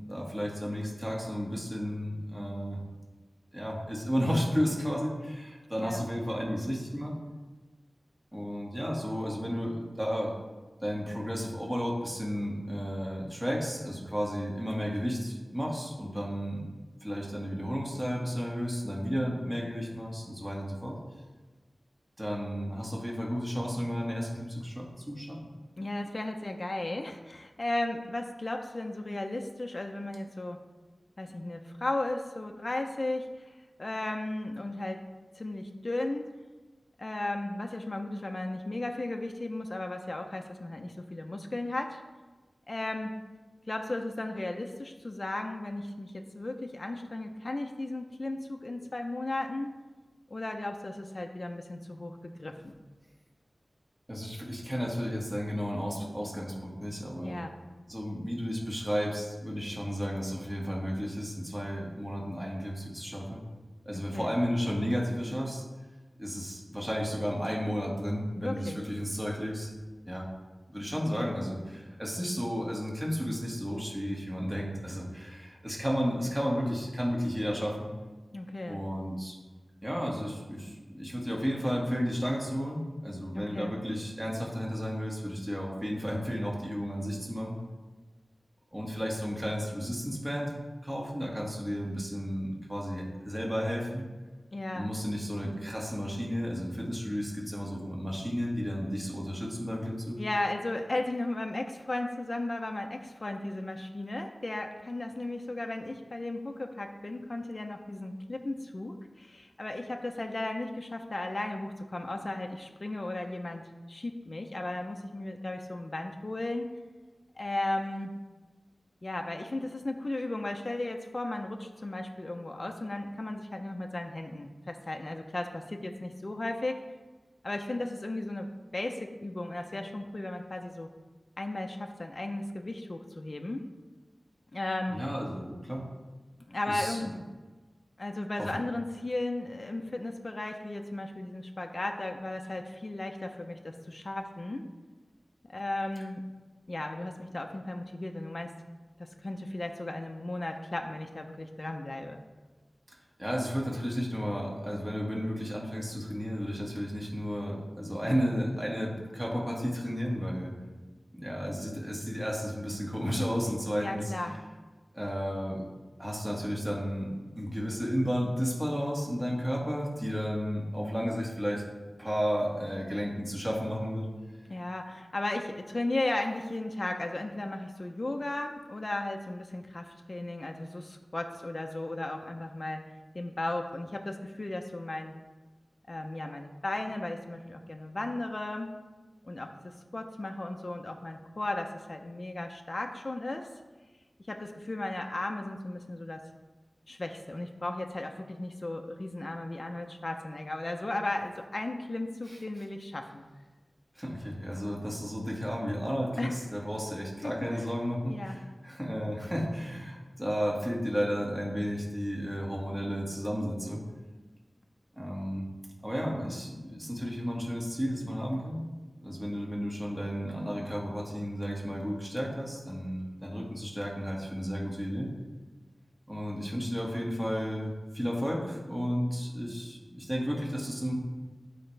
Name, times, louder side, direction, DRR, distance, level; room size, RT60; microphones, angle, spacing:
voice 1, 0.1-2.8 3.5-7.1 8.3-10.4 10.8-16.6 17.0-20.9 22.2-25.4 54.1-57.4 57.9-63.4 63.9-65.6 66.2-69.7 70.1-70.3 70.7-77.9 78.7-79.4 79.8-87.6 88.7-94.1 94.7-100.2 134.9-135.9 136.7-137.0 138.4-138.5 153.2-160.5 161.1-164.1 164.9-165.6 166.0-171.6 172.0-174.1 202.3-202.4 204.0-213.8 214.9-215.4 215.8-218.6 219.0-225.1 226.1-230.9, equal, 15° right, -3 dB, 2.0 m, -33 dB
voice 2, 25.8-30.6 31.2-35.0 35.4-36.2 37.0-42.0 42.7-43.1 43.7-49.7 50.3-52.7 57.2-57.5 63.9-64.3 68.4-68.8 70.9-71.3 78.3-78.8 83.3-83.7 94.5-94.9 100.2-116.7 117.4-118.1 119.0-126.8 127.4-128.5 128.7-130.9 131.4-133.6 134.5-135.0 136.5-137.2 138.0-144.7 145.5-146.2 146.7-148.5 149.0-152.2 163.8-164.4 174.5-182.8 183.1-185.1 185.9-188.8 189.2-193.5 194.3-196.2 196.9-203.2 206.2-206.4 207.2-207.3 208.1-208.4, left 2 dB, 50° left, 3 dB, 0.7 m, -35 dB
11.5 x 5.0 x 3.3 m, 1.3 s
wide cardioid pair, 50°, 0 cm